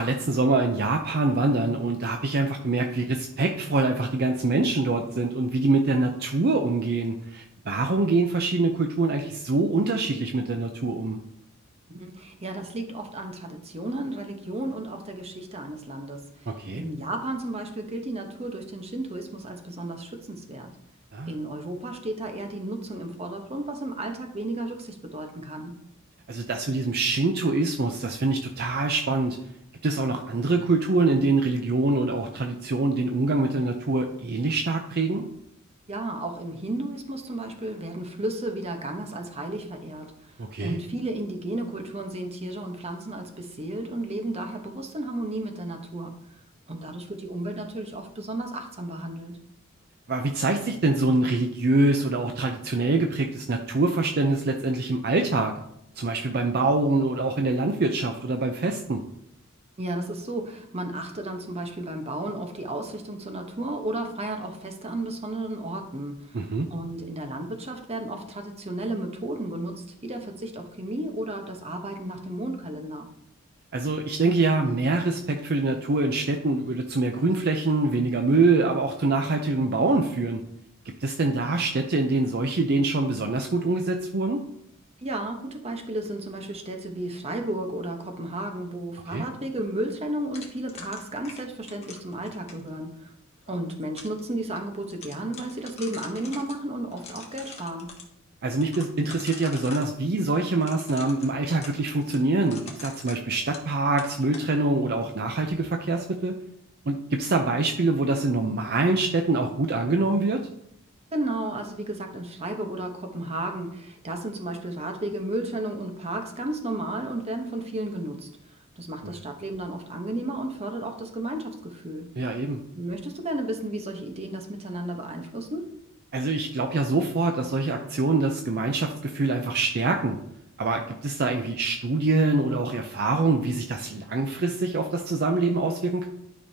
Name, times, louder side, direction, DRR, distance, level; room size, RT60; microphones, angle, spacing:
voice 1, 0.0-11.2 16.5-16.8 21.1-21.3 26.3-29.4 29.8-35.3 40.4-40.8 50.1-55.5 56.0-59.0 66.3-66.7 73.7-80.4 81.0-84.4 89.1-89.3 98.4-106.3 106.9-110.4 119.0-119.2 122.2-122.6 126.1-130.2 130.6-136.1, right 3 dB, 50° right, 5 dB, 0.6 m, -25 dB
voice 2, 11.9-20.7 21.3-25.8 35.9-40.1 40.6-46.1 46.7-49.3 59.8-66.4 66.7-73.1 85.0-93.1 93.5-97.9 111.1-118.3 118.8-122.1 122.7-125.7, right 1 dB, 30° right, 4 dB, 1.0 m, -33 dB
sound 1, 90.3-92.7 93.5-94.2 94.6-94.7 94.9-96.5 96.9-98.0 98.6-99.9 100.6-103.7 104.0-104.5, left 4 dB, 30° left, 1.4 m, -43 dB
12.0 x 5.2 x 2.8 m, 0.76 s
head